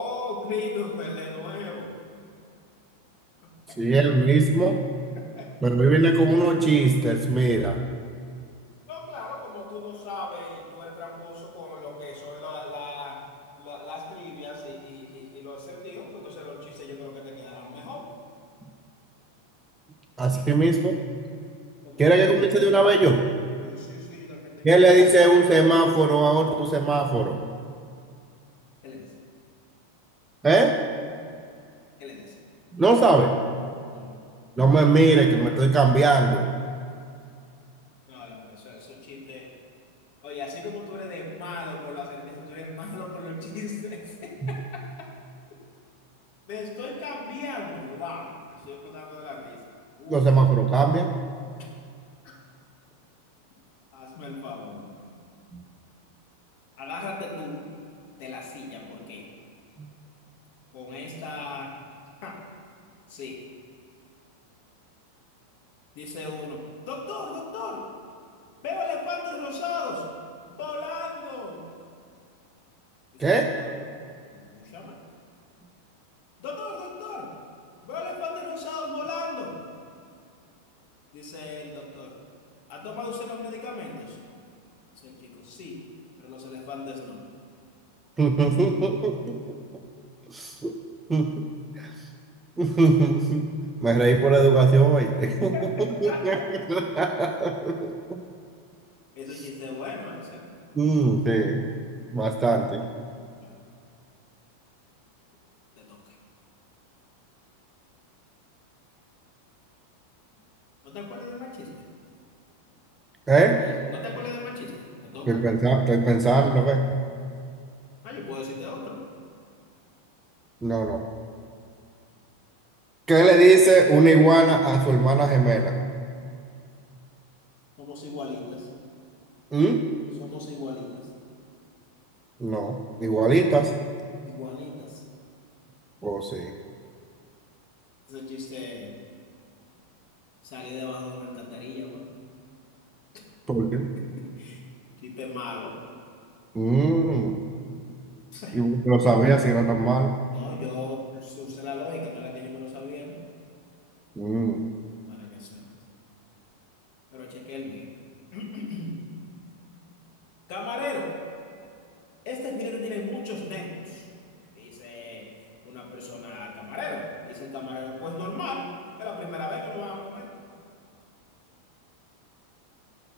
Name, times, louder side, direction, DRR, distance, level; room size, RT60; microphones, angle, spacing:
voice 1, 0.0-1.9 3.4-3.8 5.2-5.7 8.9-13.2 13.6-18.1 21.8-22.9 23.6-25.0 28.8-29.1 32.0-32.3 33.9-34.2 38.1-39.6 40.2-44.6 45.0-45.1 46.5-49.6 50.0-50.3 51.6-51.7 52.2-52.3 53.9-54.9 56.8-57.6 58.2-59.2 60.7-61.7 62.2-62.4 63.1-63.4 65.9-67.8 68.6-70.0 70.6-71.6 73.1-73.7 74.3-75.0 76.4-77.3 77.8-79.5 81.1-82.1 82.7-84.2 85.0-85.8 86.2-87.2 95.2-95.7 96.0-96.4 99.1-100.4 102.2-102.3 103.4-103.6 105.8-106.2 110.8-111.7 113.5-114.7 115.0-115.4 118.0-119.0 127.8-128.7 130.2-131.1 134.2-135.0 138.1-138.9 140.4-142.1 143.1-143.3 143.7-144.6 145.0-145.7 148.3-148.6 150.3-153.2 155.1-155.7 157.1-157.8 158.3-159.0 160.5-161.1 162.3-164.1 164.5-168.6 169.0-170.3, left 3 dB, 45° left, -1 dB, 2.1 m, -36 dB
voice 2, 3.8-4.8 5.6-7.8 20.2-21.0 22.0-23.3 24.6-27.4 30.4-30.8 32.7-33.4 34.6-36.5 44.4-44.5 50.1-51.1 59.8-59.9 73.2-73.5 88.2-89.4 90.3-90.7 91.1-91.4 91.8-91.9 92.6-93.4 93.8-95.5 96.0-98.2 100.8-101.6 102.1-102.8 113.3-113.6 115.3-116.9 120.6-121.0 123.1-125.8 129.5-129.8 132.4-133.7 136.0-136.5 143.5-143.9 146.5-147.4 148.5-150.2 154.2-154.6, right 3 dB, 10° right, 3 dB, 0.4 m, -20 dB
10.0 x 6.6 x 5.8 m, 2.3 s
supercardioid pair, 170°, 0 cm